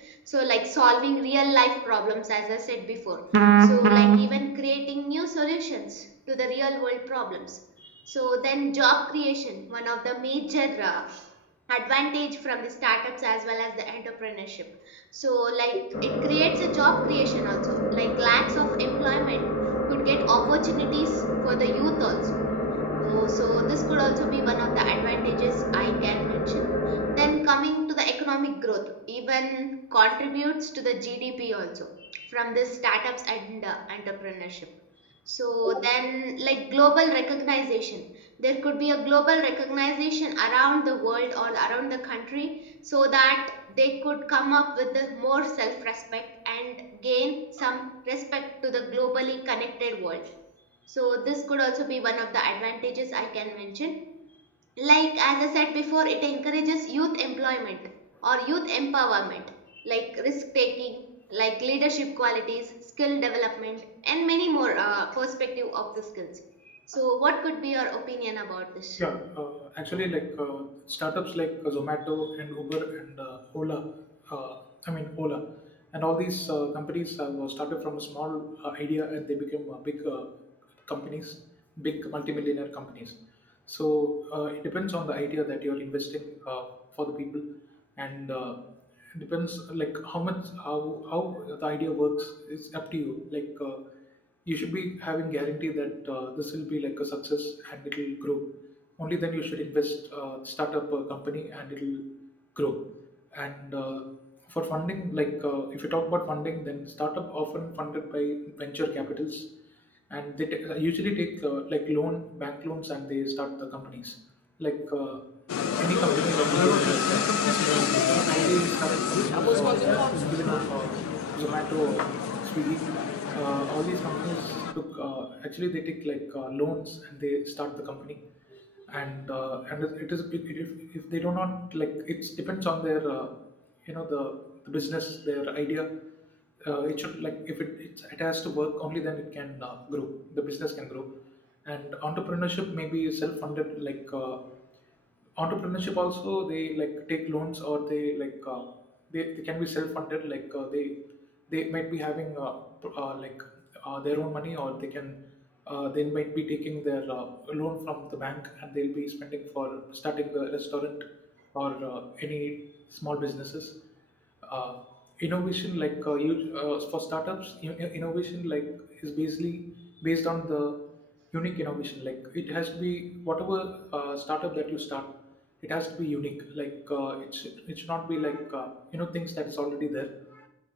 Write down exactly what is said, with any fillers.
So like solving real life problems, as I said before. So like even creating new solutions to the real world problems. So then job creation, one of the major uh, advantage from the startups as well as the entrepreneurship. So like it creates a job creation also, like lacks of employment could get opportunities for the youth also. Oh, so this could also be one of the advantages I can mention. Then coming to the economic growth, even contributes to the G D P also from the startups and uh, entrepreneurship. So then, like global recognition, there could be a global recognition around the world or around the country, so that they could come up with the more self-respect and gain some respect to the globally connected world. So this could also be one of the advantages I can mention. Like as I said before, it encourages youth employment or youth empowerment, like risk taking, like leadership qualities, skill development, and many more uh, perspective of the skills. So what could be your opinion about this? Yeah, uh, actually, like uh, startups like uh, Zomato and Uber and uh, Ola, uh, I mean Ola, and all these uh, companies have uh, started from a small uh, idea and they became uh, big uh, companies, big multimillionaire companies. So uh, it depends on the idea that you're investing uh, for the people, and uh, it depends like how much how how the idea works is up to you. Like uh, you should be having guarantee that uh, this will be like a success and it will grow. Only then you should invest, uh, start up a company and it will grow. And uh, for funding, like uh, if you talk about funding, then startup often funded by venture capitals, and they ta- usually take uh, like loan bank loans and they start the companies. Like uh, any company that you go to, uh, idea is started from uh, even uh, Zomato or Swiggy. Uh, all these companies took uh, actually they take like uh, loans and they start the company. And uh, and it it is if, if, if they do not like it depends on their uh, you know the, the business, their idea. Uh, it should like if it it's, it has to work, only then it can uh, grow, the business can grow. And entrepreneurship may be self-funded, like uh, entrepreneurship also they like take loans, or they like uh, they, they can be self-funded, like uh, they they might be having uh, p- uh, like uh, their own money, or they can uh, they might be taking their uh, loan from the bank and they'll be spending for starting the restaurant or uh, any small businesses. uh, Innovation, like uh, you, uh, for startups, you, innovation like is basically based on the unique innovation. Like it has to be whatever uh, startup that you start, it has to be unique. Like uh, it should, it should not be like uh, you know things that is already there.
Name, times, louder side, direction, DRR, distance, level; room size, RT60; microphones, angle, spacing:
voice 1, 0.1-7.6 8.1-11.2 11.7-15.7 16.0-19.5 19.9-22.2 23.0-26.7 27.1-28.8 29.1-31.7 32.3-34.6 35.3-38.0 38.4-42.5 42.9-43.4 43.7-50.2 50.9-53.9 54.8-57.8 58.2-59.4 59.8-61.0 61.3-62.6 63.0-65.8 66.1-66.3 66.9-69.0, right 4 dB, 55° right, 8 dB, 0.6 m, -25 dB
voice 2, 7.8-8.2 15.7-15.8 32.0-32.3 35.6-35.7 59.7-60.0 66.7-66.8 69.0-73.8 74.3-75.4 75.9-80.3 80.9-81.4 81.8-83.1 83.7-86.7 87.0-87.4 88.0-88.6 89.0-93.8 94.5-98.4 99.0-102.0 102.6-102.8 103.3-104.0 104.5-109.4 110.1-114.2 114.6-115.2 115.8-117.6 118.1-121.0 121.4-122.1 122.4-122.8 123.3-128.2 128.5-133.3 133.9-134.4 134.7-135.9 136.6-141.1 141.7-144.6 145.4-148.6 149.1-150.9 151.5-153.3 153.7-155.2 155.7-160.9 161.5-162.6 162.9-163.7 164.4-164.8 165.2-168.7 169.0-169.6 170.0-170.8 171.3-175.1 175.6-180.5, left 1 dB, 10° left, 5 dB, 0.5 m, -32 dB
sound 1, 15.9-27.3, left 1 dB, 40° left, 1.1 m, -27 dB
Peaceful Protest in Old town of Düsseldorf, 115.5-124.7, left 7 dB, 70° left, 0.3 m, -27 dB
8.8 x 3.3 x 3.8 m, 0.90 s
head